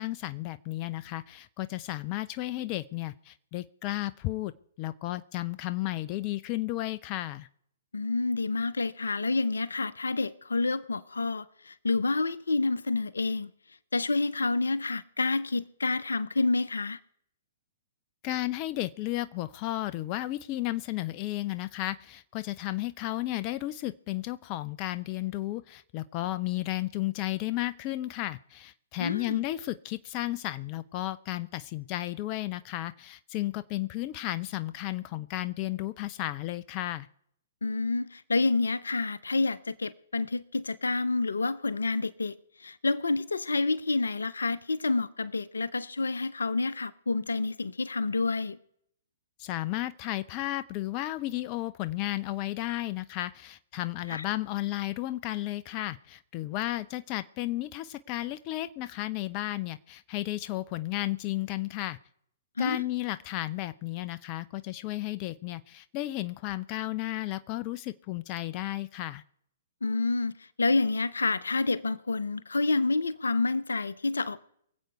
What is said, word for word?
สร้างสรรค์แบบนี้นะคะก็จะสามารถช่วยให้เด็กเนี่ยได้กล้าพูดแล้วก็จำคำใหม่ได้ดีขึ้นด้วยค่ะ อืมดีมากเลยค่ะแล้วอย่างเงี้ยค่ะถ้าเด็กเขาเลือกหัวข้อหรือว่าวิธีนำเสนอเองจะช่วยให้เขาเนี่ยค่ะกล้าคิดกล้าทำขึ้นไหมคะการให้เด็กเลือกหัวข้อหรือว่าวิธีนำเสนอเองอะนะคะก็จะทำให้เขาเนี่ยได้รู้สึกเป็นเจ้าของการเรียนรู้แล้วก็มีแรงจูงใจได้มากขึ้นค่ะแถมยังได้ฝึกคิดสร้างสรรค์แล้วก็การตัดสินใจด้วยนะคะซึ่งก็เป็นพื้นฐานสำคัญของการเรียนรู้ภาษาเลยค่ะ อืมแล้วอย่างเงี้ยค่ะถ้าอยากจะเก็บบันทึกกิจกรรมหรือว่าผลงานเด็กๆแล้วควรที่จะใช้วิธีไหนล่ะคะที่จะเหมาะกับเด็กแล้วก็จะช่วยให้เขาเนี่ยค่ะภูมิใจในสิ่งที่ทำด้วยสามารถถ่ายภาพหรือว่าวิดีโอผลงานเอาไว้ได้นะคะทำอัลบั้มค่ะออนไลน์ร่วมกันเลยค่ะหรือว่าจะจัดเป็นนิทรรศการเล็กๆนะคะในบ้านเนี่ยให้ได้โชว์ผลงานจริงกันค่ะอา การมีหลักฐานแบบนี้นะคะก็จะช่วยให้เด็กเนี่ยได้เห็นความก้าวหน้าแล้วก็รู้สึกภูมิใจได้ค่ะ อืมแล้วอย่างเงี้ยค่ะถ้าเด็กบางคนเขายังไม่มีความมั่นใจที่จะออก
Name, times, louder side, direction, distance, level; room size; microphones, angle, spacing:
voice 1, 0.0-4.5 4.8-7.5 18.2-37.1 49.4-62.0 62.6-69.2, left 16 dB, 35° left, 0.5 m, -33 dB
voice 2, 7.9-13.5 13.9-17.0 29.0-29.4 37.6-42.3 42.6-48.6 54.1-54.2 62.6-62.8 69.8-74.4, left 3 dB, 75° left, 0.8 m, -28 dB
23.5 x 8.0 x 4.7 m
figure-of-eight pair, 120°, 0 cm